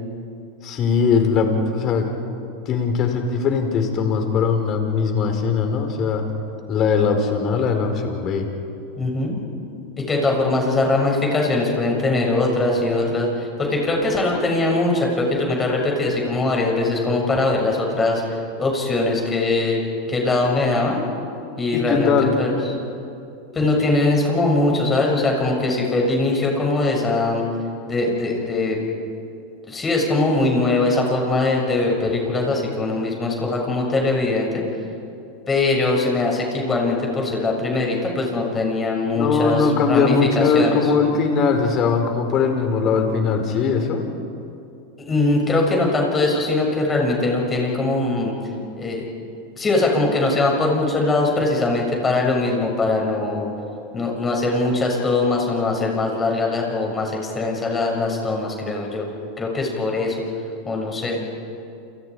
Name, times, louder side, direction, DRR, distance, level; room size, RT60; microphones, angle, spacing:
voice 1, 0.6-2.1 2.7-6.2 6.7-8.5 21.7-22.3 39.1-44.0, left 5 dB, 40° left, 4 dB, 4.8 m, -20 dB
voice 2, 8.9-9.4 10.0-19.8 20.1-21.0 21.6-22.6 23.5-27.5 27.9-28.9 29.7-34.6 35.5-40.9 45.1-48.4 48.8-49.1 49.6-53.5 53.9-59.1 59.4-60.3 60.7-61.2, left 2 dB, 20° left, 0 dB, 7.0 m, -21 dB
29.0 x 29.0 x 5.0 m, 2.6 s
hypercardioid pair, 90°, 0 cm